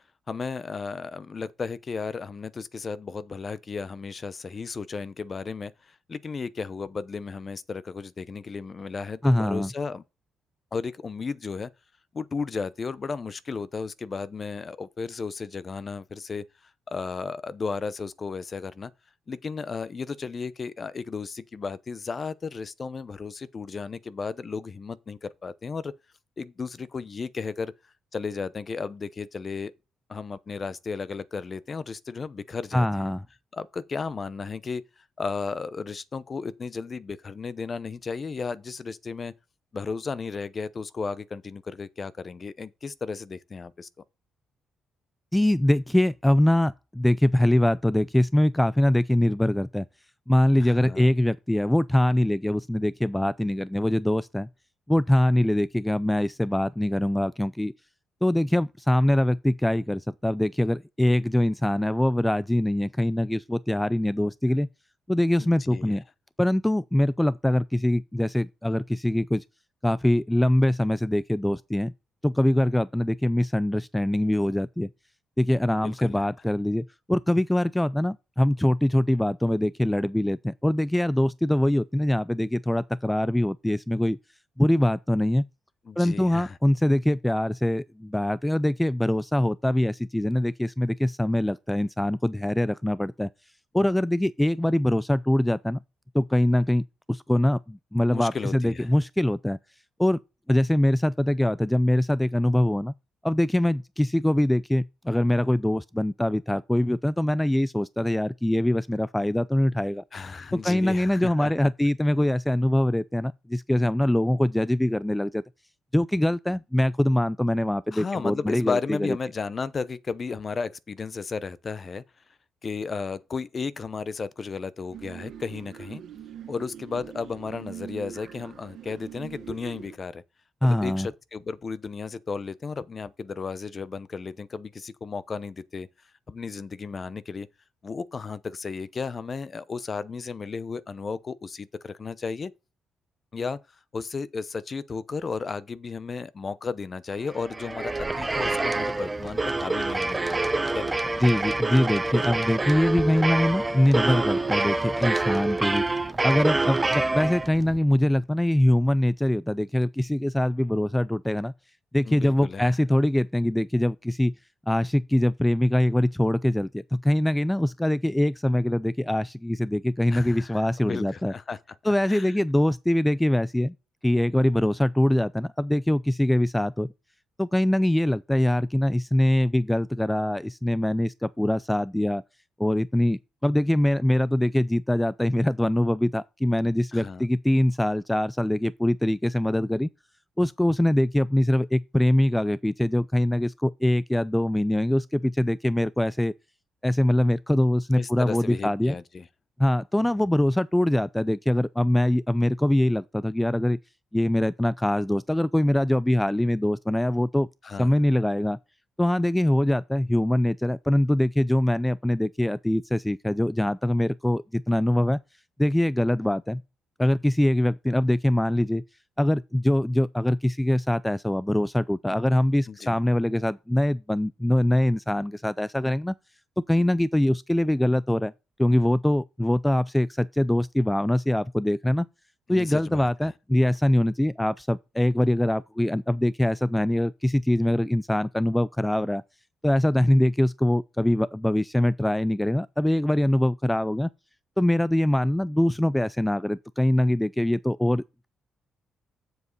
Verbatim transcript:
हमें अ, लगता है कि यार हमने तो इसके साथ बहुत भला किया, हमेशा सही सोचा इनके बारे में, लेकिन ये क्या हुआ बदले में हमें इस तरह का कुछ देखने के लिए मिला है। तो हाँ, हाँ। भरोसा और एक उम्मीद जो है वो टूट जाती है और बड़ा मुश्किल होता है उसके बाद में अ, फिर से उसे जगाना, फिर से अ, दोबारा से उसको वैसा करना। लेकिन अ, ये तो चलिए कि अ, एक दोस्ती की बात थी। ज़्यादातर रिश्तों में भरोसे टूट जाने के बाद लोग हिम्मत नहीं कर पाते हैं और एक-दूसरे को ये कहकर चले जाते हैं कि अब देखिए चले हम अपने रास्ते अलग-अलग कर लेते हैं और रिश्ते जो है बिखर हाँ, जाते हैं। हाँ। आपका क्या मानना है कि अ, रिश्तों को इतनी जल्दी बिखरने देना नहीं चाहिए या जिस रिश्ते में भरोसा नहीं रह गया है तो उसको आगे कंटिन्यू करके क्या करेंगे? अ, किस तरह से देखते हैं आप इसको? जी, देखिए अब ना देखिए पहली बात तो देखिए इसमें भी काफ़ी ना देखिए निर्भर करता है। मान लीजिए अगर हाँ, एक व्यक्ति है वो ठान ही ले कि अब उसने देखिए बात ही नहीं करनी है, वो जो दोस्त है वो ठान ही ले देखिए कि अब मैं इससे बात नहीं करूँगा क्योंकि तो देखिए अब सामने वाला व्यक्ति क्या ही कर सकता है। अब देखिए अगर एक जो इंसान है वो अब राज़ी नहीं है, कहीं न कहीं वो तैयार ही नहीं है दोस्ती के लिए, तो देखिए उसमें तुक जी। नहीं है। परंतु मेरे को लगता है अगर किसी की जैसे अगर किसी की कुछ काफ़ी लंबे समय से देखिए दोस्ती है, तो कभी-कभार क्या होता है ना देखिए मिसअंडरस्टैंडिंग भी हो जाती है। देखिए, आराम से बिल्कुल, बात कर लीजिए और कभी-कभार क्या होता है ना, हम छोटी-छोटी बातों में देखिए लड़ भी लेते हैं और देखिए यार दोस्ती तो वही होती है ना जहाँ पे देखिए थोड़ा तकरार भी होती है, इसमें कोई बुरी बात तो नहीं है। परंतु जी। हाँ, उनसे देखिए प्यार से बात और देखिए भरोसा होता भी ऐसी चीज़ है ना देखिए इसमें देखिए समय लगता है, इंसान को धैर्य रखना पड़ता है और अगर देखिए एक बारी भरोसा टूट जाता है ना, तो कहीं न कहीं उसको ना मतलब मुश्किल वापस से होती देखिए है। मुश्किल होता है और जैसे मेरे साथ पता है क्या होता है, जब मेरे साथ एक अनुभव हुआ ना, अब देखिए मैं किसी को भी देखिए अगर मेरा कोई दोस्त बनता भी था, कोई भी होता है तो मैं ना यही सोचता था यार कि ये भी बस मेरा फ़ायदा तो नहीं उठाएगा। तो कहीं न जी। कहीं ना जो हमारे अतीत में कोई ऐसे अनुभव रहते हैं ना, जिसकी वजह से हम ना लोगों को जज भी करने लग जाते हैं, जो कि गलत है। मैं खुद मानता हूँ मैंने वहाँ पे हाँ, देखिए बहुत मतलब इस बड़ी बारे गलती में भी करी हमें थी। जानना था कि कभी हमारा एक्सपीरियंस ऐसा रहता है कि अ, कोई एक हमारे साथ कुछ गलत हो गया है कहीं न कहीं और उसके बाद अब हमारा नज़रिया ऐसा है कि हम अ, कह देते हैं ना कि दुनिया ही बेकार है। मतलब एक हाँ, शख्स के ऊपर पूरी दुनिया से तौल लेते हैं और अपने आप के दरवाज़े जो है बंद कर लेते हैं, कभी किसी को मौका नहीं देते अपनी ज़िंदगी में आने के लिए। वो कहाँ तक सही है? क्या हमें अ, उस आदमी से मिले हुए अनुभव को उसी तक रखना चाहिए या उससे अ, सचेत होकर और आगे भी हमें मौका देना चाहिए और जो हमारा अतीत है उसको हमारे वर्तमान पर हावी नहीं होने देना चाहिए? क्या लगता है? जी, जी। जी, देखिए अब देखिए ये भी कहीं न कहीं ना निर्भर करता है देखिए इंसान पे भी। अगर अब अब क वैसे कहीं न कहीं मुझे लगता है ना ये ह्यूमन नेचर ही होता है। देखिए अगर किसी के साथ भी भरोसा टूटेगा ना, देखिए जब वो बिल्कुल है। ऐसे थोड़ी कहते हैं कि देखिए जब किसी आशिक की जब प्रेमिका एक बारी छोड़ के चलती है, तो कहीं न कहीं ना उसका देखिए एक समय के लिए देखिए आशिकी से देखिए कहीं न कहीं विश्वास ही उठ जाता है। बिल्कुल। तो वैसे ही देखिए दोस्ती भी देखिए वैसी है कि एक बारी भरोसा टूट जाता है ना, अब देखिए वो किसी के भी साथ हो, तो कहीं न कहीं ये लगता है यार कि ना इसने भी गलत करा, इसने मैंने इसका पूरा साथ दिया और इतनी अब देखिए मे मेरा तो देखिए जीता जाता ही मेरा तो अनुभव भी था कि मैंने जिस व्यक्ति हाँ, की तीन साल, चार साल देखिए पूरी तरीके से मदद करी, उसको उसने देखिए अपनी सिर्फ़ एक प्रेमिका के पीछे जो कहीं न कहीं इसको एक या दो महीने होंगे, उसके पीछे देखिए मेरे को ऐसे ऐसे मतलब मेरे को तो उसने इस पूरा तरह वो से बिहेव दिखा दिया। किया। जी। हाँ, तो ना वो भरोसा टूट जाता है देखिए अगर अब मैं ये अब मेरे को भी यही लगता था कि यार अगर ये मेरा इतना ख़ास दोस्त अगर कोई मेरा जो अभी हाल ही में दोस्त बनाया वो तो हाँ, समय नहीं लगाएगा। तो हाँ, देखिए हो जाता है ह्यूमन नेचर है, परंतु देखिए जो मैंने अपने देखिए अतीत से सीखा है, जो जहाँ तक मेरे को जितना अनुभव है, देखिए ये गलत बात है। अगर किसी एक व्यक्ति अब देखिए मान लीजिए अगर जो जो अगर किसी के साथ ऐसा हुआ, भरोसा टूटा, अगर हम भी इस जी। सामने वाले के साथ नए बन न नए इंसान के साथ ऐसा करेंगे ना, तो कहीं न कहीं तो ये उसके लिए भी गलत हो रहा है। क्योंकि वो तो वो तो आपसे एक सच्चे दोस्त की भावना से आपको देख रहा है ना, तो ये सच गलत बात बात है। है। ये ऐसा नहीं होना चाहिए। आप सब एक बारी अगर आपको कोई अन अब देखिए ऐसा तो है नहीं अगर किसी चीज़ में अगर इंसान का अनुभव खराब रहा, तो ऐसा तो है नहीं देखिए उसको वो कभी भ भविष्य में ट्राई नहीं करेगा। अब एक बारी अनुभव खराब हो गया, तो मेरा तो ये मानना दूसरों पे ऐसे ना करें। तो कहीं न कहीं देखिए ये तो और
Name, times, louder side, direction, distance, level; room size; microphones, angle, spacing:
voice 1, 0.3-10.0 10.7-11.7 12.1-16.4 16.9-18.9 19.3-25.9 26.4-27.7 28.1-29.7 30.1-33.1 33.5-34.8 35.2-39.3 39.7-43.9 50.6-51.1 65.4-66.0 75.7-76.3 85.9-86.6 98.1-98.9 110.1-111.7 117.9-122.0 122.6-126.0 126.5-130.2 130.6-135.9 136.3-137.5 137.8-142.5 143.3-143.6 143.9-151.1 162.1-162.8 170.1-171.6 172.1-172.3 186.9-187.3 198.0-199.3 207.6-208.0 222.7-223.0 232.5-233.3, left 5 dB, 35° left, 0.7 m, -34 dB
voice 2, 9.2-9.7 32.7-33.2 45.3-49.8 50.3-54.5 54.9-57.7 58.2-64.7 65.1-66.0 66.4-69.4 69.8-71.9 72.2-74.9 75.4-84.2 84.6-85.4 86.0-93.3 93.7-95.8 96.1-99.6 100.0-100.2 100.5-102.9 103.2-110.0 110.5-115.4 115.9-119.2 130.6-131.1 151.2-155.9 156.2-161.5 161.9-164.3 164.7-171.3 171.8-173.7 174.0-176.9 177.4-182.2 182.6-189.9 190.4-196.3 196.8-198.9 199.6-203.8 204.1-207.5 207.8-208.6 209.0-215.2 215.6-216.6 217.0-218.8 219.2-226.1 226.7-228.3 228.6-232.1 232.5-239.2 239.6-244.1 244.6-248.3, left 1 dB, 5° left, 0.3 m, -23 dB
sound 1, 124.9-129.9, right 9 dB, 65° right, 1.5 m, -42 dB
sound 2, 147.3-157.8, right 2 dB, 20° right, 0.8 m, -26 dB
7.9 x 7.3 x 4.0 m
cardioid pair, 90°, 0 cm